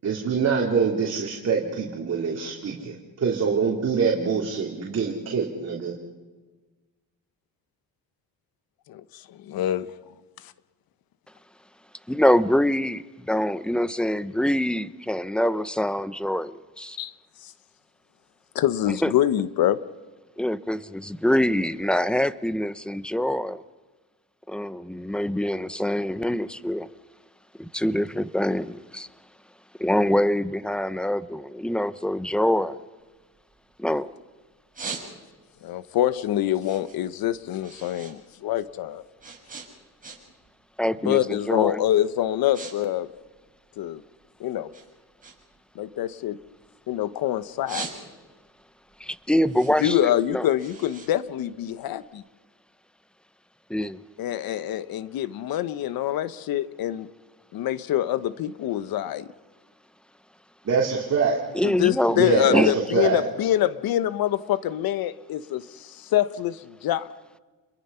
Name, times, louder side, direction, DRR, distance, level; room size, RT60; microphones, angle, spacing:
voice 1, 0.0-6.0 60.7-61.4 62.1-63.3, right 5 dB, 45° right, -2 dB, 3.4 m, -24 dB
voice 2, 8.9-9.9 17.0-17.1 17.4-17.5 18.5-19.8 35.6-39.0 41.0-43.1 43.8-44.0 44.4-44.7 45.7-46.4 46.9-47.9 49.8-52.2 54.2-57.1 57.5-59.3 61.6-67.1, left 12 dB, 75° left, 14 dB, 1.1 m, -25 dB
voice 3, 12.1-17.0 19.0-19.1 20.4-23.6 24.5-26.9 27.6-29.1 29.8-32.8 33.8-34.1 40.8-41.8 49.0-50.5 53.7-54.0 61.5-62.2 62.5-62.7, left 1 dB, 5° left, 14 dB, 0.8 m, -25 dB
sound 1, 33.0-34.1 34.5-35.6 36.0-38.2 38.5-40.5 40.8-41.1 41.7-41.9 42.2-42.7 43.0-44.2 44.7-47.0 47.4-48.5 48.9-52.0, right 4 dB, 20° right, 6.3 m, -41 dB
30.0 x 22.0 x 5.7 m, 1.3 s
cardioid pair, 100°, 36 cm